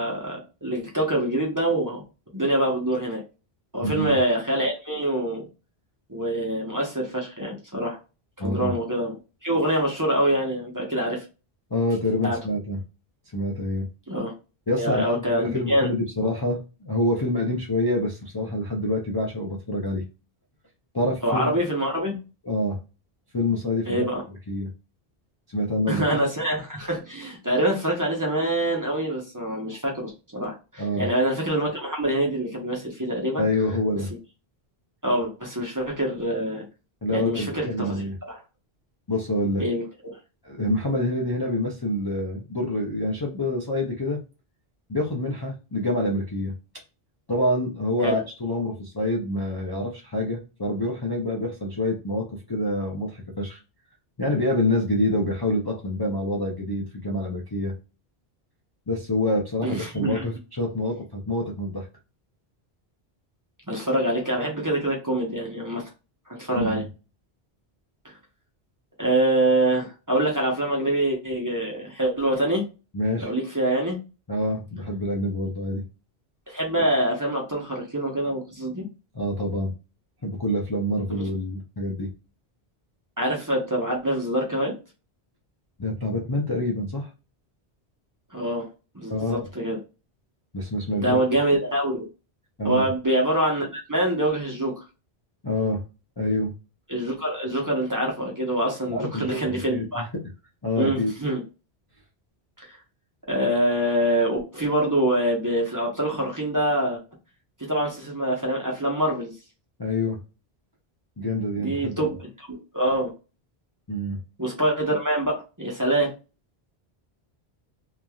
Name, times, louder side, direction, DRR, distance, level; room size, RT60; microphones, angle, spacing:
voice 1, 0.0-2.0 2.3-3.2 3.7-5.4 6.1-8.0 8.4-9.1 9.4-11.2 12.2-12.4 14.1-14.3 14.8-15.9 21.2-22.2 23.9-24.2 25.9-33.5 35.0-36.6 37.1-37.9 39.6-39.8 48.0-48.2 59.6-60.2 63.7-65.9 66.3-66.8 69.0-72.6 73.2-74.0 76.5-78.9 83.2-84.7 88.3-88.6 88.9-89.8 91.0-91.9 92.6-94.8 96.9-100.1 100.8-101.4 102.6-102.8 103.3-107.0 107.6-109.3 111.6-113.1 114.4-116.1, right 1 dB, 20° right, -2 dB, 0.8 m, -25 dB
voice 2, 3.8-4.2 8.4-8.7 11.7-12.8 13.3-13.9 14.7-20.0 20.9-21.5 22.5-22.8 23.3-24.0 24.5-24.7 25.5-26.2 30.8-31.1 33.4-34.1 37.0-38.2 39.1-39.6 40.4-44.2 44.9-46.5 47.3-53.6 54.2-57.7 58.9-61.9 66.5-66.8 72.9-73.3 74.3-75.8 79.1-79.7 80.2-82.1 85.8-87.1 89.1-89.4 90.5-91.2 92.6-92.9 95.4-95.8 96.2-96.5 98.9-100.1 100.6-101.1 109.8-110.2 111.2-112.0 113.9-114.2, left 1 dB, 30° left, -3 dB, 0.5 m, -26 dB
3.0 x 2.6 x 2.3 m, 0.30 s
omnidirectional pair, 1.1 m